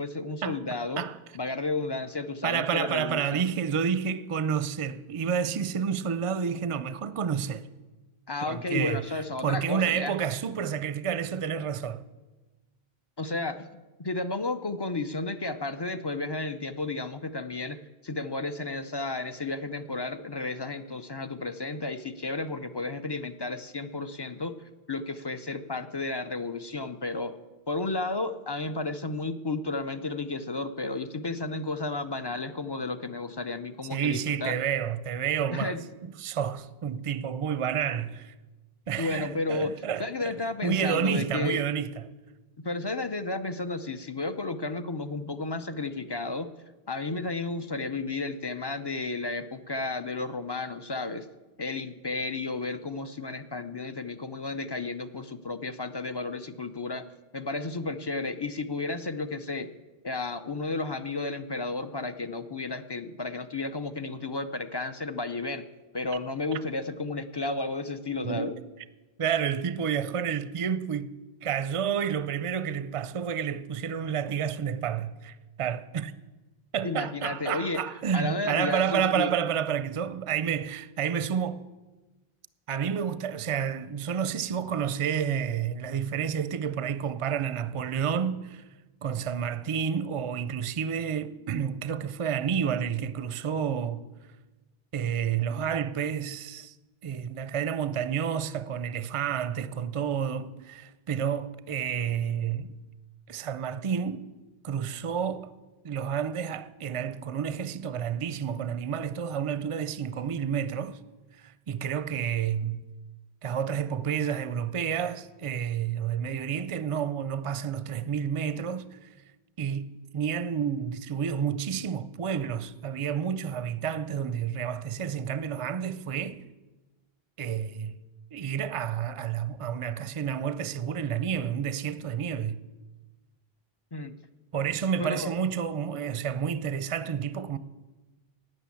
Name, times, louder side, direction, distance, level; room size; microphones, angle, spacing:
voice 1, 0.0-1.0 1.3-3.5 8.3-10.2 13.2-17.8 18.0-24.5 24.9-27.4 27.7-34.6 35.5-35.8 39.0-41.6 42.6-46.5 46.9-51.3 51.6-57.1 57.3-59.7 60.0-65.6 65.9-68.6 76.8-77.8 78.1-79.3 133.9-134.1 135.0-135.3, left 3 dB, 35° left, 0.5 m, -32 dB
voice 2, 2.4-7.7 8.4-9.0 9.4-12.0 33.9-35.8 36.0-38.3 38.9-42.1 68.2-68.5 69.2-71.2 71.4-76.1 76.7-81.6 82.7-88.6 89.0-94.0 94.9-96.7 97.0-102.7 103.3-104.2 104.6-105.5 105.8-111.0 111.4-112.8 113.4-119.1 119.6-126.4 127.4-128.0 128.3-132.6 134.5-137.6, right 8 dB, 40° right, 0.5 m, -30 dB
12.0 x 9.2 x 8.4 m
omnidirectional pair, 1.0 m